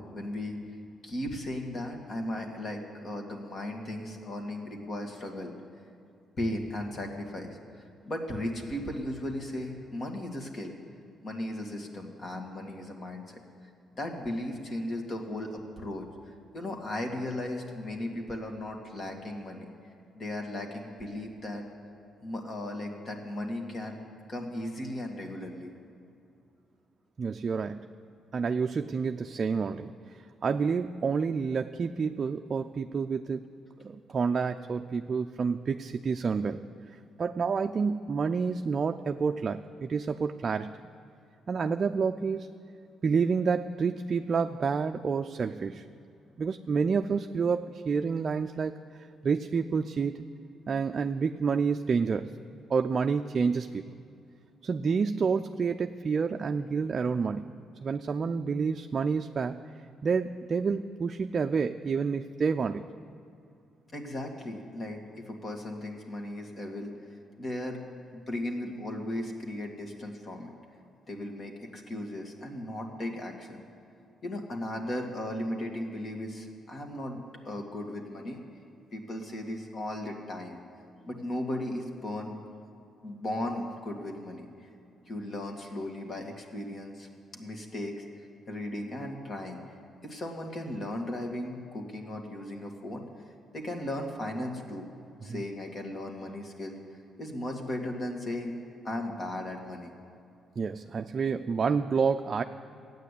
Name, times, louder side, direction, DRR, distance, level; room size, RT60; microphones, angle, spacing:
voice 1, 0.1-0.6 1.0-5.5 6.4-7.6 8.0-10.8 11.2-13.4 14.0-16.1 16.5-19.7 20.2-21.6 22.2-24.0 24.3-25.7 63.9-66.9 67.4-67.8 68.1-70.5 71.1-73.6 74.2-77.2 77.4-78.4 78.9-80.6 81.1-82.4 83.0-84.5 85.1-87.1 87.4-88.0 88.5-89.7 90.0-93.0 93.5-94.8 95.2-96.8 97.2-98.5 98.8-99.9, left 1 dB, 40° left, 2 dB, 2.1 m, -36 dB
voice 2, 27.2-27.9 28.3-33.4 33.8-36.6 37.2-40.7 41.5-42.5 43.0-45.8 46.4-50.2 50.7-52.3 52.7-53.8 54.6-57.5 57.8-59.6 60.0-62.8 95.3-95.4 100.6-102.4, right 5 dB, 45° right, 6 dB, 0.4 m, -29 dB
14.0 x 9.1 x 8.4 m, 2.5 s
cardioid pair, 90°, 0 cm